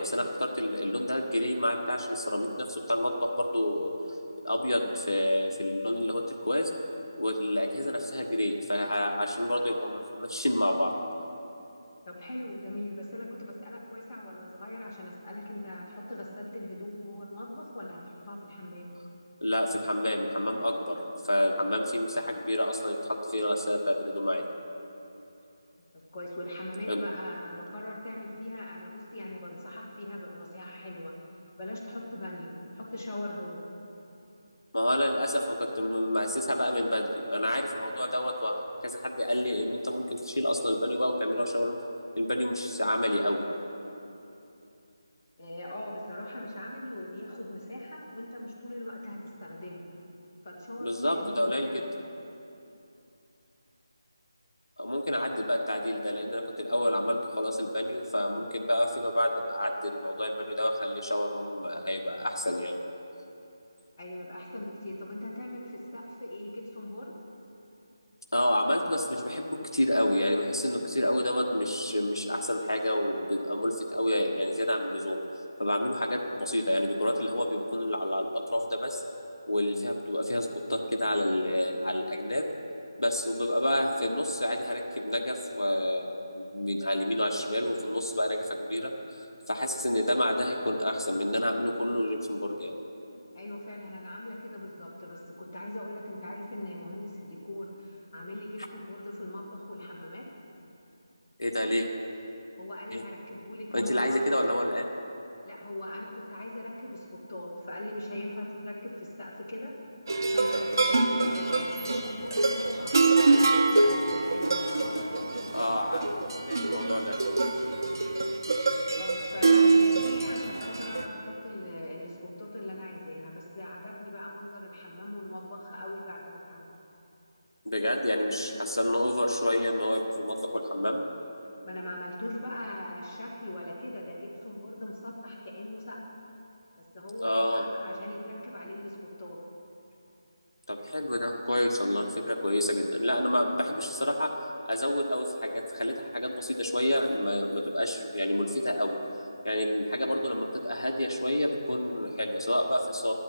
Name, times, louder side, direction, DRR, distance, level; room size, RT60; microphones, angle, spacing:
voice 1, 0.0-3.9 4.4-6.7 7.2-10.9 19.4-24.5 26.9-27.0 34.7-38.6 38.8-41.8 42.2-43.5 50.8-51.8 54.8-62.7 68.3-75.2 75.6-79.0 79.5-82.5 83.0-88.9 89.5-92.7 101.4-101.9 102.9-103.0 103.7-104.8 115.5-116.1 116.4-117.1 119.4-119.7 127.6-131.0 137.2-137.7 140.7-144.3 144.7-149.0 149.4-153.1, left 1 dB, 65° left, 2 dB, 1.3 m, -29 dB
voice 2, 12.0-18.9 25.9-31.1 31.6-33.7 45.4-49.9 50.4-51.8 64.0-67.1 93.3-100.3 102.6-104.4 105.4-109.7 110.3-113.2 113.8-116.5 119.0-126.7 131.6-136.0 136.9-139.4, left 1 dB, 35° left, -3 dB, 2.3 m, -40 dB
sound 1, 110.1-121.0, right 3 dB, 50° right, 0.9 m, -25 dB
13.0 x 11.5 x 5.7 m, 2.8 s
figure-of-eight pair, 155°, 2 cm